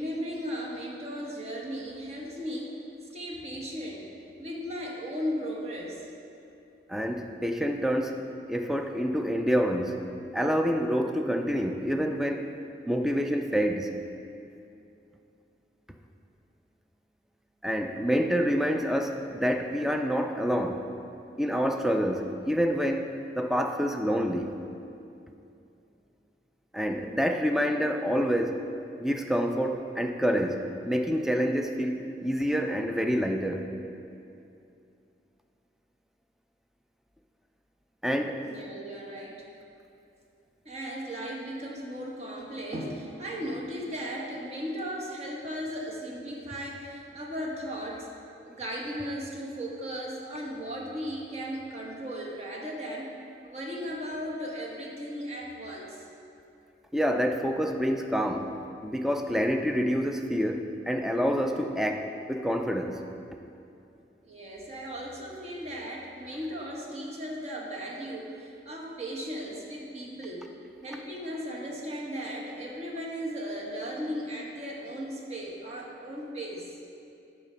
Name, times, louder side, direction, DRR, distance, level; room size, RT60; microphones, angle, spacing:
voice 1, 0.0-2.8 3.1-4.1 4.4-6.1 38.4-39.5 40.6-48.1 48.4-53.1 53.4-56.1 64.2-70.5 70.8-76.7, equal, 35° right, -2 dB, 1.1 m, -36 dB
voice 2, 6.9-10.0 10.3-12.5 12.9-13.9 17.6-20.9 21.4-24.5 26.7-28.6 29.0-33.7 38.0-38.5 56.9-63.0, equal, ahead, 4 dB, 0.4 m, -27 dB
8.0 x 4.9 x 5.5 m, 2.6 s
head